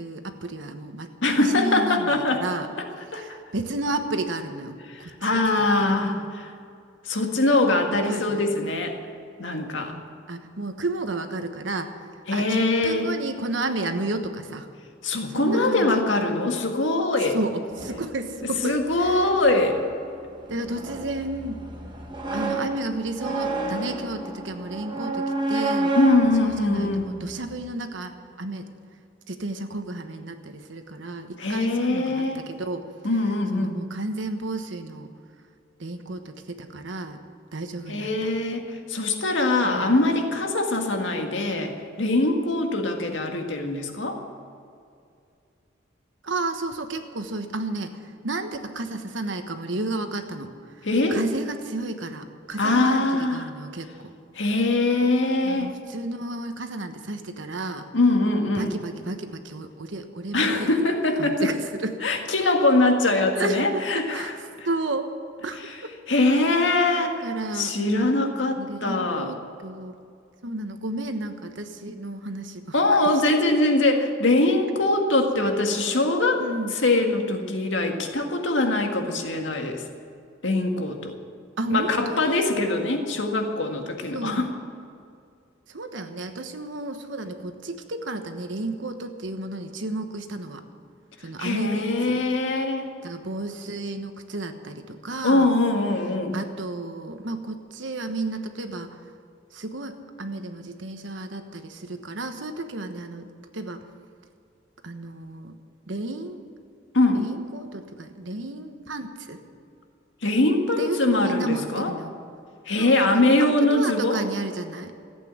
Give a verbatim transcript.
アプリはもう全く知らないから別のアプリがあるのよ。ああ、そっちの方が当たりそうですね。なんかあもう雲がわかるから、えー、あじゅっぷんごにこの雨やむよとかさ。そこまでわかるの？すごい。そうすごいすごい。すごい。だから突然あの雨が降りそうだね今日って時はもうレインコート着て、そうじゃないともう土砂降りの中雨自転車こぐ羽目になったりするから一回そういうのがあったけど、そのもう完全防水のレインコート着てたから大丈夫だった。そしたらあんまり傘ささないでレインコートだけで歩いてるんですか？ああそうそう、結構そういうあのね、なんでか傘ささないかも理由が分かったの。風が強いから風がある時があるのは結構。へえ。普通の傘なんて差してたらバキバキバキバキ折れ折れる感じがする。キノコになっちゃうやつね。そう。へえ。知らなかった。そうなの、ごめん、なんか私の話ばっかり。ああ、全然全然。レインコートって私小学生の時以来着たことがないかもしれないです。レインコート。あ、まあカッパですけどね、小学校の時の。そうだよね、私もそうだね、こっち来てからだね、レインコートっていうものに注目したのは。その雨レイン、だから防水の靴だったりとか、あと、まあこっちはみんな例えばすごい雨でも自転車だったりするから、そういう時はね、あの例えばあのレイン、レインコートとかレインパンツ。レインパンツもあるんですか？へえ、雨用のズボンとかにあるじゃない。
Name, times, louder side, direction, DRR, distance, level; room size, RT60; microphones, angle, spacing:
voice 1, 0.0-1.1 1.4-2.7 3.1-5.3 5.6-5.7 8.0-8.5 9.9-11.9 12.3-14.7 15.3-16.0 17.3-19.3 20.5-21.5 22.3-26.0 26.4-28.7 29.3-32.8 33.5-35.1 35.8-37.2 37.5-38.3 39.6-40.0 46.2-50.5 50.8-54.1 55.4-57.9 58.6-60.7 61.2-62.0 63.2-65.1 65.4-65.7 67.0-68.1 68.6-69.9 70.4-72.8 75.3-75.4 76.4-76.7 81.6-82.5 84.1-84.5 85.7-90.6 91.2-92.2 93.0-95.5 96.3-99.0 99.5-103.8 104.8-105.5 105.9-106.4 107.1-109.4 110.8-112.1 112.8-114.9, right 2 dB, 80° right, 7 dB, 1.2 m, -32 dB
voice 2, 1.2-2.4 2.8-2.9 3.1-3.4 4.9-6.5 7.0-8.9 9.4-9.9 12.3-13.1 15.0-17.4 18.6-19.8 26.0-27.1 31.4-32.4 33.0-33.8 37.9-41.7 42.0-44.2 50.8-51.2 52.6-53.5 54.3-55.7 57.9-58.7 60.3-61.5 62.0-64.7 66.1-67.3 67.5-69.3 72.7-76.4 76.7-79.8 80.4-81.2 81.7-84.5 91.4-92.9 95.2-96.4 106.9-107.2 110.2-112.0 112.6-114.2, left 2 dB, 80° left, 3 dB, 1.7 m, -22 dB
sound 1, 17.7-27.7, right 2 dB, 25° right, 1.3 m, -31 dB
14.5 x 8.5 x 9.4 m, 2.4 s
head